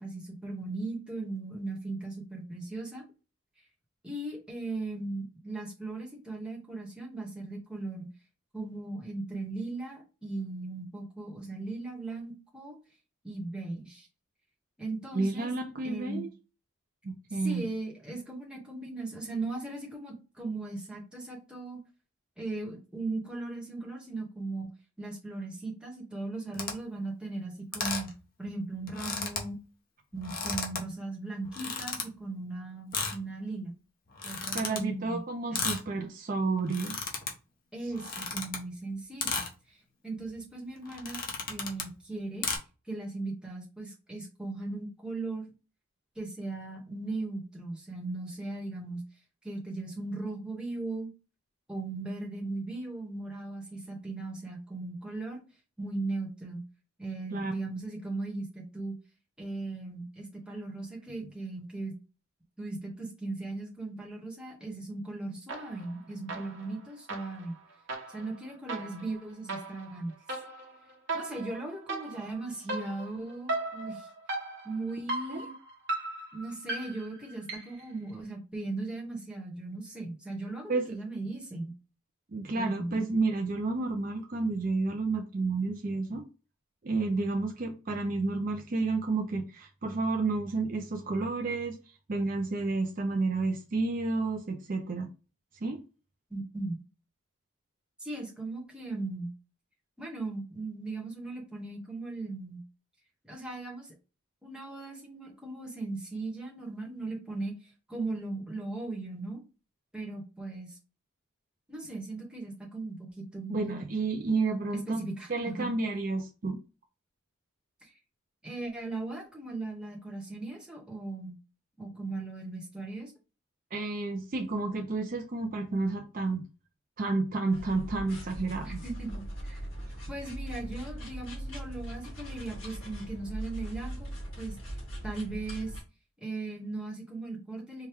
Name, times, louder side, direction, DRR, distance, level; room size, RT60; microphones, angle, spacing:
voice 1, 0.0-3.0 4.0-8.1 8.5-12.8 13.2-14.1 14.8-15.5 15.8-16.3 17.3-21.8 22.4-24.7 25.0-28.1 28.4-29.6 30.1-33.7 34.2-35.2 35.5-35.7 37.7-39.8 40.0-41.2 41.5-42.5 42.9-45.4 46.2-49.0 49.4-51.1 51.7-55.4 55.8-56.6 57.0-59.0 59.4-62.0 62.6-67.5 68.1-70.1 71.1-74.1 74.6-75.5 76.3-81.7 82.5-83.1 96.3-96.8 98.0-99.3 100.0-102.6 103.2-103.9 104.4-107.5 107.9-109.4 109.9-110.8 111.7-113.8 114.9-115.8 117.8-117.9 118.4-121.4 121.8-123.1 128.6-129.6 130.1-134.1 134.4-134.6 135.0-135.8 136.2-137.9, right 2 dB, 5° right, -1 dB, 1.0 m, -38 dB
voice 2, 15.1-16.3 17.0-17.7 34.5-37.0 57.3-57.5 75.3-75.4 80.7-80.8 82.3-86.2 86.8-95.1 95.6-95.8 113.5-115.0 115.3-116.6 123.7-126.4 127.0-128.8, right 3 dB, 40° right, 3 dB, 0.4 m, -31 dB
sound 1, 26.5-26.7 27.7-28.1 28.5-28.6 28.8-29.5 30.1-30.8 31.4-32.0 32.9-33.1 34.1-34.8 35.5-35.8 36.6-37.3 37.9-38.6 39.2-39.5 40.2-40.4 40.8-41.9 42.4-42.6, left 5 dB, 45° left, 0.8 m, -34 dB
sound 2, 65.5-66.0 66.3-77.9, right 2 dB, 60° right, 1.1 m, -38 dB
sound 3, 127.5-135.8, right 1 dB, 75° left, 1.9 m, -40 dB
4.5 x 2.2 x 3.4 m, 0.32 s
head